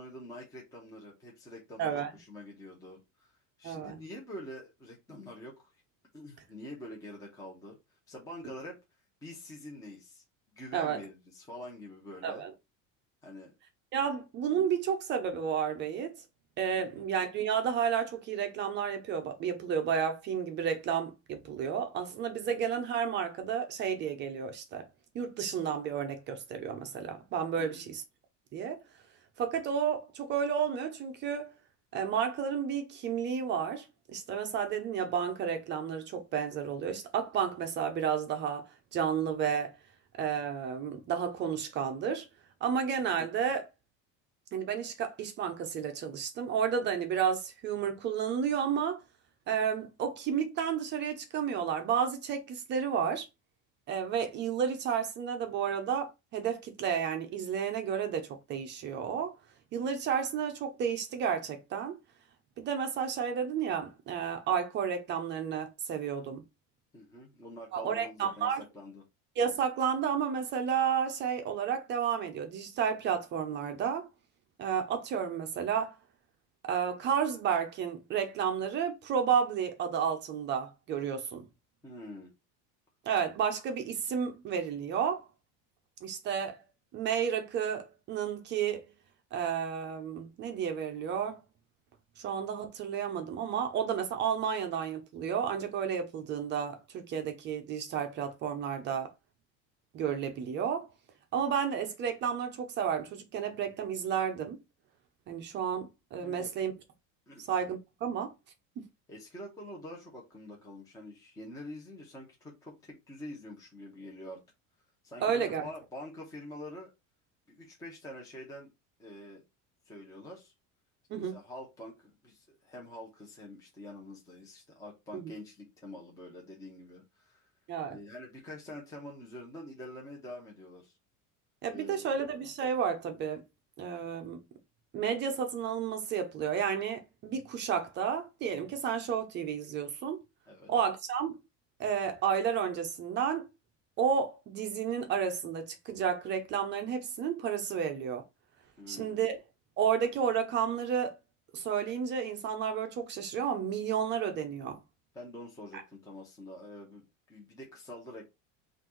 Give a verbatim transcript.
Nike reklamları, Pepsi reklamları evet. hoşuma gidiyordu. Şimdi evet. niye böyle reklamlar yok? Niye böyle geride kaldı? Mesela bankalar hep biz sizinleyiz, güven evet. veririz falan gibi böyle. Evet. Hani ya bunun birçok sebebi var Beyit. Ee, yani dünyada hala çok iyi reklamlar yapıyor, yapılıyor. Bayağı film gibi reklam yapılıyor. Aslında bize gelen her markada şey diye geliyor işte. Yurt dışından bir örnek gösteriyor mesela. Ben böyle bir şey istiyorum diye. Fakat o çok öyle olmuyor çünkü e, markaların bir kimliği var. İşte mesela dedin ya banka reklamları çok benzer oluyor. İşte Akbank mesela biraz daha canlı ve e, daha konuşkandır. Ama genelde hani ben iş, iş bankasıyla çalıştım. Orada da hani biraz humor kullanılıyor ama e, o kimlikten dışarıya çıkamıyorlar. Bazı checklistleri var. E, ve yıllar içerisinde de bu arada hedef kitleye yani izleyene göre de çok değişiyor o. Yıllar içerisinde de çok değişti gerçekten. Bir de mesela şey dedin ya e, alkol reklamlarını seviyordum. Hı hı. Bunlar o reklamlar yasaklandı. Yasaklandı ama mesela şey olarak devam ediyor. Dijital platformlarda e, atıyorum mesela e, Carlsberg'in reklamları Probably adı altında görüyorsun. Hmm. Evet, başka bir isim veriliyor. İşte May rakının ki e, ne diye veriliyor? Şu anda hatırlayamadım ama o da mesela Almanya'dan yapılıyor. Ancak öyle yapıldığında Türkiye'deki dijital platformlarda görülebiliyor. Ama ben de eski reklamları çok severdim. Çocukken hep reklam izlerdim. Hani şu an e, mesleğim saygım yok ama. Eski reklamlar daha çok aklımda kalmış. Hani yenileri izleyince sanki çok çok tek düzey izliyormuşum gibi geliyor artık. Sanki öyle gerçekten. Banka firmaları üç beş tane şeyden e, söylüyorlar. Hı hı. Mesela Halkbank, biz hem halkız hem işte yanımızdayız. İşte Akbank hı hı. gençlik temalı böyle dediğin gibi. Evet. Yani birkaç tane temanın üzerinden ilerlemeye devam ediyorlar. Ya bir de şöyle de bir şey var tabii. Ee, medya satın alınması yapılıyor. Yani bir kuşakta diyelim ki sen Show T V izliyorsun. Evet. O akşam e, aylar öncesinden o dizinin arasında çıkacak reklamların hepsinin parası veriliyor. Hmm. Şimdi oradaki o rakamları söyleyince insanlar böyle çok şaşırıyor ama milyonlar ödeniyor. Ben de onu soracaktım tam aslında. Bir de kısaldı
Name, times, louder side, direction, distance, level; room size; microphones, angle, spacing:
voice 1, 0.0-5.7 6.1-7.8 8.1-8.8 9.2-10.2 10.6-12.4 13.2-13.5 16.7-17.0 27.6-27.9 66.9-69.0 81.8-82.3 106.2-106.5 107.3-107.5 109.1-114.4 115.0-116.9 117.5-118.7 119.0-119.4 119.9-120.5 121.1-127.5 127.9-131.0 131.7-132.2 140.5-140.7 148.8-149.2 155.1-158.3, left 1 dB, 10° left, 0.8 m, -46 dB
voice 2, 1.8-2.1 3.6-4.0 10.7-11.0 12.2-12.5 13.9-16.1 16.6-24.8 25.1-28.0 28.5-28.8 29.4-31.5 31.9-39.7 40.2-42.3 42.6-43.7 44.5-49.0 49.5-53.3 53.9-59.3 59.7-62.0 62.6-66.4 67.7-68.6 69.4-74.1 74.6-76.0 76.7-81.4 83.1-85.2 86.0-86.6 86.9-88.8 89.3-91.4 92.2-99.1 99.9-100.9 101.3-104.6 105.3-106.7 107.4-108.3 115.2-115.7 121.1-121.4 125.1-125.3 127.7-128.0 131.6-133.4 133.8-134.4 134.9-140.2 140.7-141.3 141.8-143.4 144.0-148.2 148.9-149.4 149.8-151.1 151.5-154.8 155.7-155.8, right 7 dB, 30° right, 0.6 m, -31 dB
5.8 x 2.6 x 3.0 m
cardioid pair, 170°, 36 cm